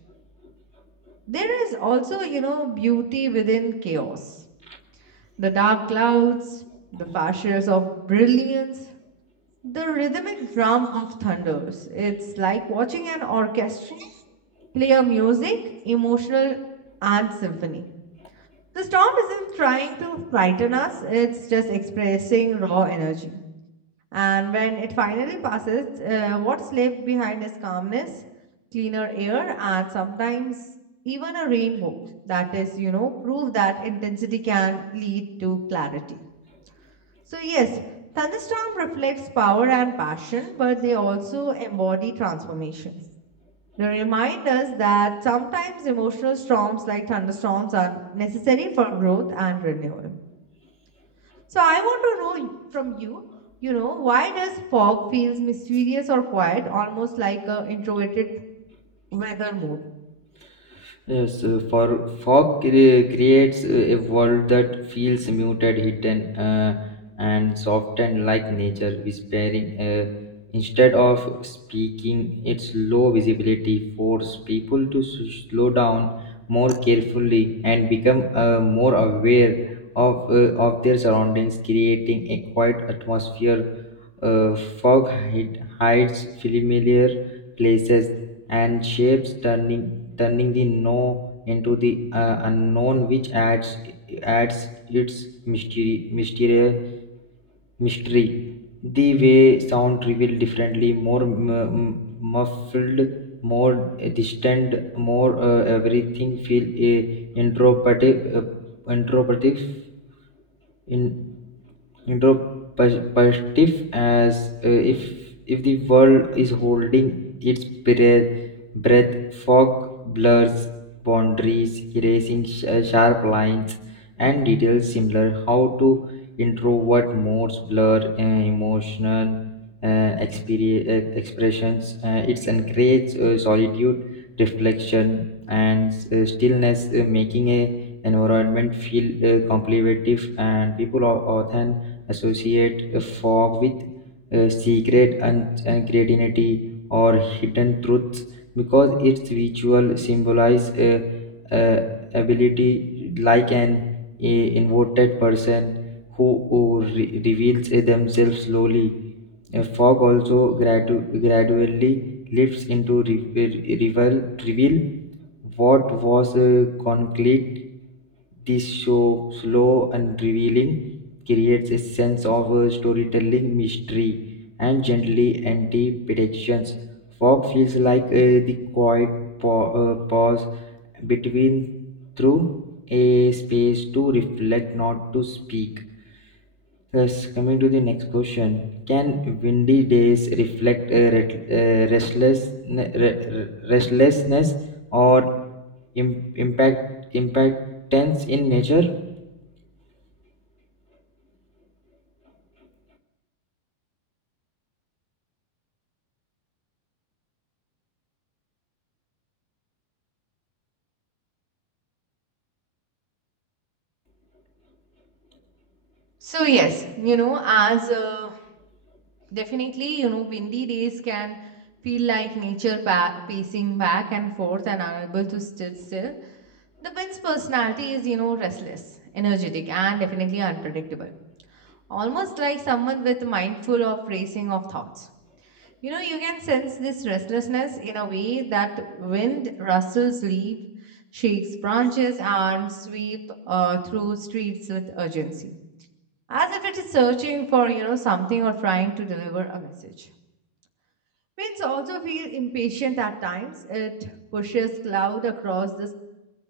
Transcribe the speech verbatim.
There is also, you know, beauty within chaos. The dark clouds, the flashes of brilliance, the rhythmic drum of thunders. It's like watching an orchestra play a music, emotional, and symphony. The storm isn't trying to frighten us, it's just expressing raw energy. And when it finally passes, uh, what's left behind is calmness, cleaner air, and sometimes even a rainbow. That is, you know, proof that intensity can lead to clarity. So, yes, thunderstorm reflects power and passion, but they also embody transformation. They remind us that sometimes emotional storms like thunderstorms are necessary for growth and renewal. So I want to know y- from you, you know, why does fog feels mysterious or quiet, almost like a introverted weather mood? Yes, uh, for fog cre- creates a a world that feels muted, hidden, uh, and softened like nature, whispering. Uh, instead of speaking, its low visibility force people to s- slow down more carefully and become uh, more aware of uh, of their surroundings, creating a quiet atmosphere. Uh, fog hid, hides familiar places and shapes, turning turning the known into the uh, unknown, which adds adds its mystery mystery mystery. The way sound revealed differently, more m- m- muffled, more distant, more uh, everything feel uh, introspective, uh, introspective, in introspective, as uh, if if the world is holding its breath breath Fog blurs boundaries, erasing sh- uh, sharp lines and details, similar how to introvert modes blur uh, emotional uh, experi- uh, expressions. Uh, it's encourage uh, solitude, reflection, and uh, stillness, uh, making a environment feel uh, contemplative. And people are often associate a fog with uh, secret and, and creativity or hidden truths, because its visual symbolize a, a ability, like an a inverted person who, who re- reveals themselves slowly. A fog also gradu- gradually lifts into re- re- reveal, reveal what was uh, concrete. This show, slow and revealing, creates a sense of uh, storytelling, mystery, and gently anti-predictions. Fog feels like uh, the quiet pa- uh, pause between through a space to reflect, not to speak. Thus, coming to the next question: can windy days reflect a ret- uh, restless, re- re- restlessness or im- impact impactance in nature? So, yes, you know, as uh, definitely, you know, windy days can feel like nature pa- pacing back and forth and unable to sit still. The wind's personality is, you know, restless, energetic, and definitely unpredictable, almost like someone with mindful of racing of thoughts. You know, you can sense this restlessness in a way that wind rustles leaf, shakes branches, and sweep uh, through streets with urgency, as if it is searching for, you know, something or trying to deliver a message. Winds also feel impatient at times. It pushes cloud across the sky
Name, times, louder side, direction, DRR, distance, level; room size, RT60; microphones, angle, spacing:
voice 1, 1.3-4.2 5.4-6.6 6.9-8.8 9.6-14.1 14.7-15.6 15.9-16.6 17.0-17.9 18.8-23.3 24.1-28.1 28.7-30.6 31.1-31.9 32.3-36.2 37.3-37.8 38.2-42.9 43.8-50.2 51.5-53.2 53.6-58.3 59.1-59.8 216.2-218.4 219.3-221.4 221.8-226.1 226.8-228.8 229.1-231.1 231.9-235.1 235.8-238.7 238.9-240.6 241.1-243.2 243.5-245.5 246.3-249.7 250.0-250.1 251.4-255.9, right 6 dB, 65° right, 5 dB, 4.2 m, -23 dB
voice 2, 60.7-66.8 67.2-70.1 70.5-76.1 76.5-79.6 79.9-83.6 84.2-87.1 87.6-88.1 88.5-89.9 90.2-91.2 91.5-93.8 94.1-96.8 97.8-98.4 98.8-103.1 103.4-107.1 107.3-108.4 108.9-109.7 110.9-111.1 112.0-112.5 112.8-115.1 115.5-118.3 118.7-119.8 120.0-120.6 121.0-123.6 124.2-126.0 126.4-129.4 129.8-134.0 134.4-137.7 138.0-141.8 142.1-143.7 144.3-146.6 146.9-148.2 148.6-151.0 151.5-151.8 152.1-153.8 154.2-155.7 156.1-158.9 159.5-162.0 162.3-164.8 165.5-167.5 168.5-170.7 171.3-174.2 174.6-176.6 177.2-179.1 179.4-180.4 180.9-181.7 182.2-182.5 182.9-185.7 186.9-194.5 194.9-195.3 196.0-196.8 197.1-197.6 197.9-198.9, left 1 dB, 25° left, 8 dB, 1.9 m, -19 dB
27.5 x 21.5 x 9.8 m, 0.95 s
omnidirectional pair, 4.2 m